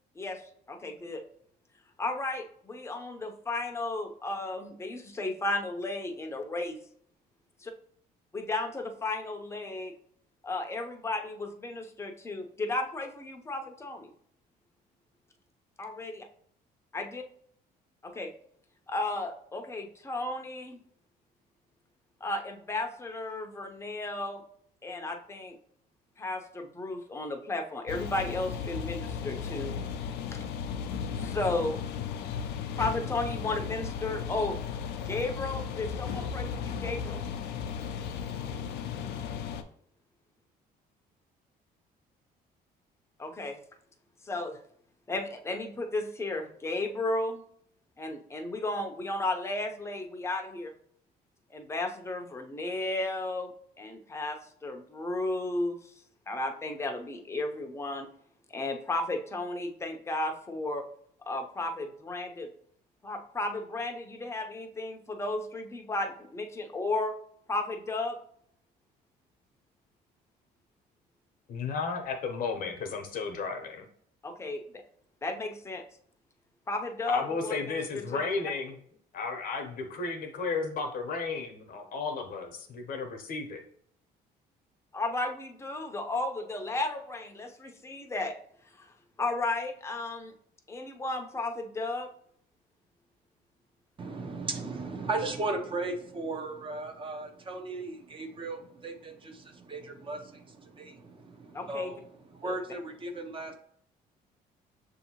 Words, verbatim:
Yes. Okay, good. All right, we on the final. Um, they used to say final leg in the race. So we down to the final leg. Uh, everybody was ministered to. Did I pray for you, Prophet Tony? Already, I did. Okay. Uh, okay, Tony, uh, Ambassador Vernell, and I think Pastor Bruce on the platform. Everybody else been ministered to. So, Prophet Tony, you want to minister? Oh, Gabriel, did someone pray for you, Gabriel? Okay, so let me, let me put this here, Gabriel, and and we going we on our last leg. We out of here. Ambassador Vernell and Pastor Bruce, and I think that'll be everyone. And Prophet Tony, thank God for uh, Prophet Brandon. Pro- Prophet Brandon, you didn't have anything for those three people I mentioned, or Prophet Doug? Not at the moment, because I'm still driving. Okay, that, that makes sense. Prophet Doug. I will say this: it's raining. I, I decree and declare it's about to rain on all of us. We better receive it. All right, we do the over the latter rain. Let's receive that. All right. Um, anyone, Prophet Doug? I just want to pray for uh, uh, Tony and Gabriel. They've been just as major blessings to me. Okay. Uh, words that were given last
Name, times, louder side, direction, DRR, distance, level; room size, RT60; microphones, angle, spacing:
voice 1, 0.2-1.2 2.0-6.8 8.3-9.9 10.4-14.1 15.8-16.1 16.9-17.2 18.0-18.3 18.9-20.8 22.2-24.4 24.8-25.6 26.2-29.7 30.3-30.5 31.2-31.8 32.8-34.6 35.1-37.3 43.2-43.6 44.2-44.6 45.1-47.4 48.0-50.7 51.5-53.5 53.8-55.9 56.3-58.1 58.5-60.8 61.3-62.5 63.0-67.1 67.5-68.2 74.2-74.8 75.2-75.8 76.7-78.3 84.9-88.4 88.8-88.9 89.2-90.3 90.7-92.1 101.5-101.9 102.4-102.5, left 2 dB, 15° left, 4 dB, 0.6 m, -34 dB
sound 1, 27.9-39.6, left 7 dB, 80° left, 0.5 m, -35 dB
voice 2, 71.5-73.8 77.1-78.8 79.1-83.6, left 4 dB, 55° left, 5 dB, 0.8 m, -33 dB
voice 3, 94.0-103.6, right 3 dB, 30° right, 5 dB, 0.7 m, -36 dB
6.3 x 2.7 x 2.9 m, 0.65 s
cardioid pair, 110°, 17 cm